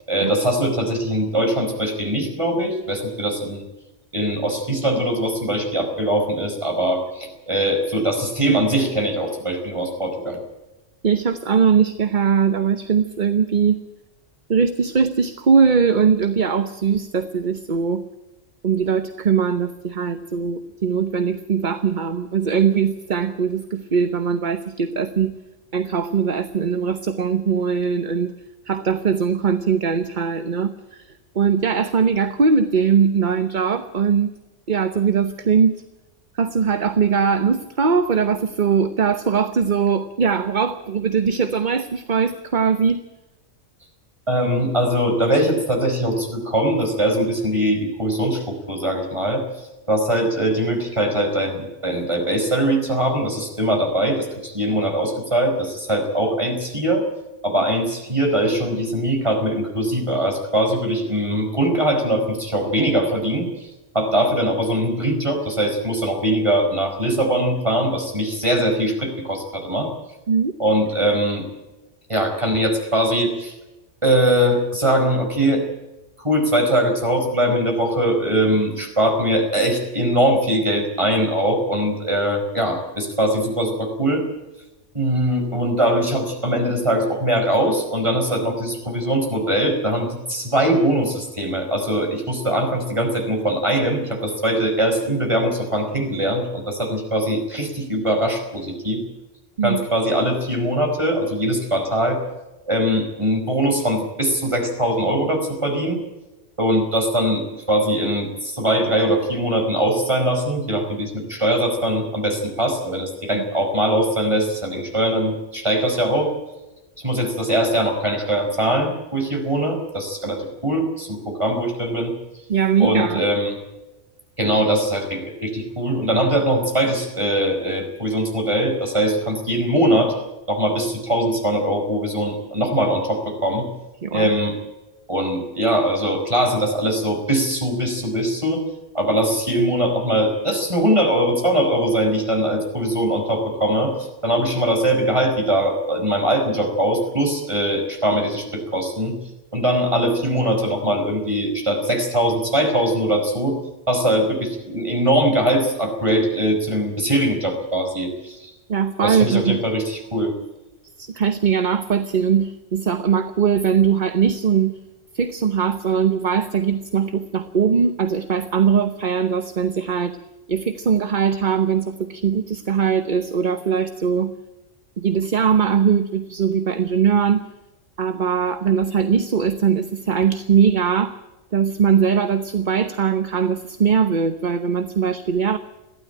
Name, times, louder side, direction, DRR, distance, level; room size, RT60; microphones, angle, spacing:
voice 1, 0.1-3.6 4.1-10.4 44.3-57.0 57.4-63.7 63.9-69.9 70.6-71.4 72.1-73.5 74.0-75.6 76.2-84.2 84.9-99.0 99.6-102.2 102.7-106.0 106.6-116.3 117.0-122.1 122.8-123.6 124.4-130.1 130.5-133.7 134.1-134.5 135.1-138.6 138.9-149.1 149.5-153.6 153.9-158.5 159.0-160.3, right 1 dB, 25° right, 3 dB, 5.2 m, -21 dB
voice 2, 11.0-13.8 14.5-18.0 18.6-25.3 25.7-28.3 28.7-31.1 31.3-34.3 34.7-35.8 36.3-43.0 70.3-70.5 99.6-99.8 113.3-113.4 122.5-123.2 134.0-134.3 148.1-148.2 158.7-159.6 161.0-164.8 165.1-170.2 170.5-174.3 175.0-177.5 178.0-181.2 181.5-185.6, right 6 dB, 40° right, 10 dB, 1.1 m, -20 dB
22.0 x 15.5 x 9.0 m, 1.0 s
omnidirectional pair, 1.3 m